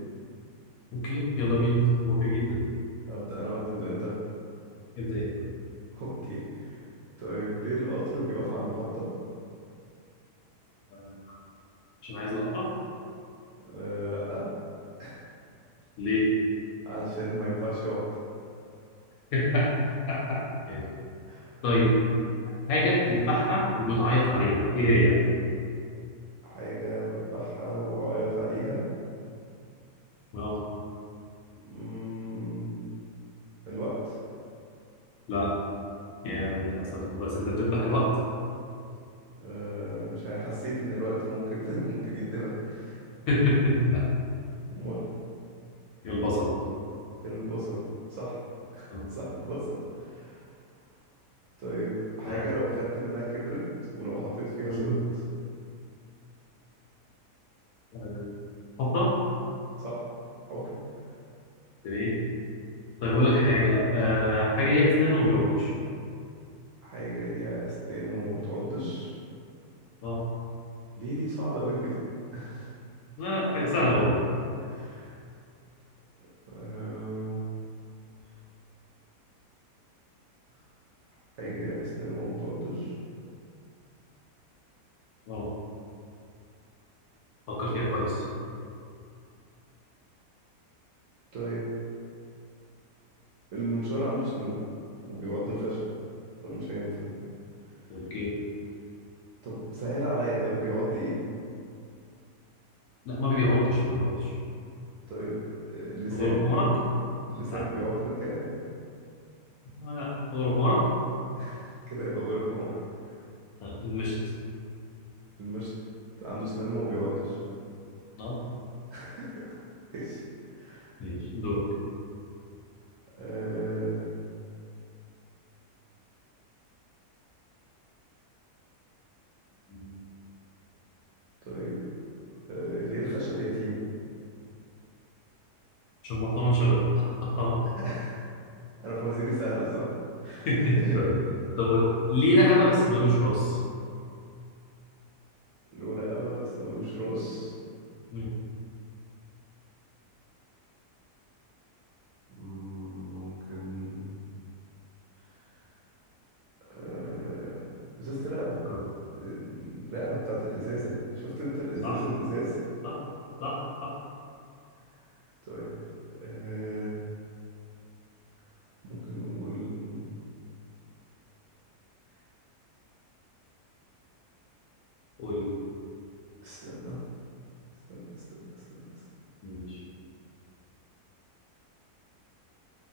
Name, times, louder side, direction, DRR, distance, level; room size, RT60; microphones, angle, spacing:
voice 1, 0.9-2.6 5.0-5.4 10.9-11.1 12.0-12.7 16.0-16.3 19.3-19.7 20.1-20.9 21.6-22.0 22.7-25.2 30.3-30.6 35.3-35.5 36.2-38.1 43.3-44.0 46.0-46.5 48.9-49.0 52.3-52.5 54.7-54.9 57.9-58.3 58.8-59.1 61.8-62.2 63.0-65.8 70.0-70.2 73.2-74.2 85.3-85.5 87.5-88.3 97.9-98.3 103.0-104.3 106.1-106.7 107.5-107.6 109.7-110.9 113.6-114.2 118.2-118.4 121.0-121.7 129.7-130.0 136.0-137.6 140.4-141.1 141.6-143.6 148.1-148.3 158.7-158.8 161.8-162.0 162.8-163.0 163.4-164.0 175.2-175.5 179.4-179.8, left 1 dB, 70° left, -5 dB, 1.0 m, -25 dB
voice 2, 3.1-4.1 5.9-6.8 7.2-9.1 13.7-14.5 15.0-15.2 16.8-18.0 21.3-21.5 26.4-28.8 31.7-33.0 33.7-34.2 39.4-43.0 44.7-45.0 47.2-48.4 48.7-50.4 51.6-53.6 53.9-55.3 59.8-60.0 60.5-60.8 66.8-69.2 70.9-72.0 72.3-72.7 74.7-75.1 76.5-77.4 81.4-83.0 91.3-91.7 93.5-94.6 95.0-95.8 96.4-97.0 99.4-101.1 105.1-106.4 107.3-108.5 111.3-112.8 115.4-115.7 116.2-117.4 118.9-119.6 119.9-120.2 120.6-120.9 123.2-124.2 131.4-131.8 132.5-133.8 137.8-138.2 138.8-139.9 140.2-140.8 145.7-147.5 152.3-154.1 156.7-157.5 158.0-158.7 159.1-162.5 165.5-165.7 166.2-166.9 168.8-170.0 176.4-177.0 177.9-178.5 178.8-178.9, right 1 dB, 65° right, -8 dB, 0.8 m, -34 dB
2.7 x 2.3 x 2.6 m, 2.3 s
omnidirectional pair, 1.7 m